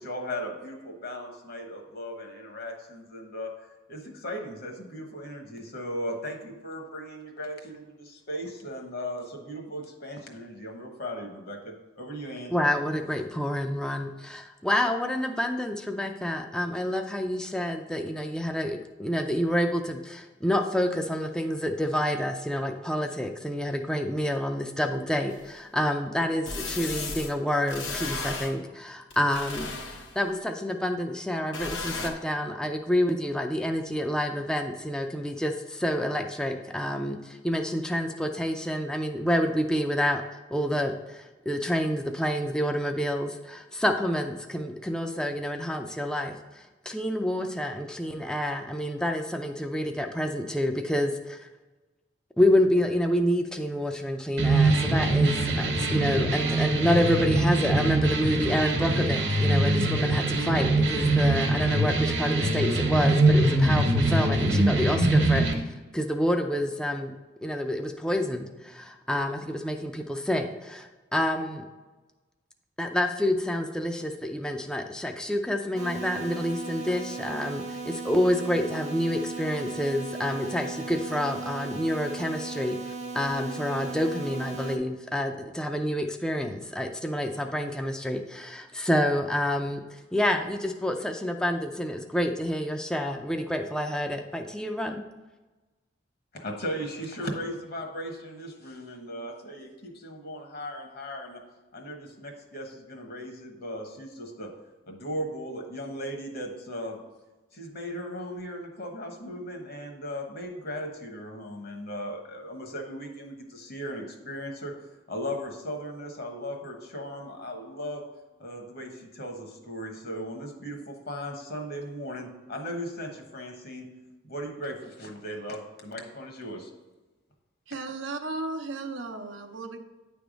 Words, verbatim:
Y'all had a beautiful, balanced night of love and interactions, and uh, it's exciting. So it's a beautiful energy. So uh, thank you for bringing your gratitude into this space, and uh, it's a beautiful expansion energy. I'm real proud of you, Rebecca. Over to you, Angie. Wow, what a great pour in, Ron. Wow, what an abundance, Rebecca. Um, I love how you said that, you know, you had a, you know, that you were able to not focus on the things that divide us, you know, like politics, and you had a great meal on this double date. Um, that is truly being a warrior of peace, I think. Um, That was such an abundant share. I've written some stuff down. I agree with you, like the energy at live events, you know, can be just so electric. Um, you mentioned transportation. I mean, where would we be without all the the trains, the planes, the automobiles? Supplements can, can also, you know, enhance your life. Clean water and clean air. I mean, that is something to really get present to, because we wouldn't be, you know, we need clean water and clean air. So that is, you know, and, and not everybody has it. I remember the movie Erin Brockovich, you know, where this woman had to fight because the, I don't know what, which part of the States it was, but it was a powerful film. I think she got the Oscar for it because the water was, um, you know, it was poisoned. Um, I think it was making people sick. Um, that, that food sounds delicious that you mentioned, like shakshuka, something like that, Middle Eastern dish. Um, it's always great to have new experiences. Um, it's actually good for our, our neurochemistry, um, for our dopamine, I believe, uh, to have a new experience. Uh, it stimulates our brain chemistry. So, um, yeah, you just brought such an abundance in. It was great to hear your share. Really grateful I heard it. Back to you, Ron. I tell you, she sure raised the vibration in this room, and uh, I tell you, it keeps them going higher and higher. And I know this next guest is going to raise it. Uh, she's just an adorable young lady that's uh, she's made her home here in the Clubhouse movement, and uh, made gratitude her home. And uh, almost every weekend we get to see her and experience her. I love her southernness. I love her charm. I love uh, the way she tells a story. So on this beautiful, fine Sunday morning, I know who sent you, Francine. What are you grateful for today, love? The microphone is yours. Hello, hello. I'm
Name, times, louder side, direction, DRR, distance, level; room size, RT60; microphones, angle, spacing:
voice 1, 0.0-3.5 3.9-12.6 96.3-101.4 101.7-104.5 104.9-107.0 107.5-114.7 115.1-118.0 118.4-123.9 124.2-126.7, equal, 55° left, 3 dB, 1.2 m, -37 dB
voice 2, 12.5-40.2 40.5-51.5 52.4-65.5 65.9-67.1 67.4-71.6 72.8-82.8 83.1-89.8 90.1-95.0, equal, 5° left, 4 dB, 0.4 m, -28 dB
sound 1, 25.3-25.4 26.5-27.3 27.7-28.5 29.1-30.2 31.5-32.1, left 3 dB, 90° left, 0.9 m, -34 dB
sound 2, 54.4-65.5, right 2 dB, 65° right, 1.1 m, -23 dB
sound 3, 75.8-84.8, right 3 dB, 35° right, 0.6 m, -37 dB
voice 3, 127.7-129.8, right 3 dB, 90° right, 4 dB, 0.7 m, -35 dB
9.5 x 3.4 x 5.1 m, 1.2 s
head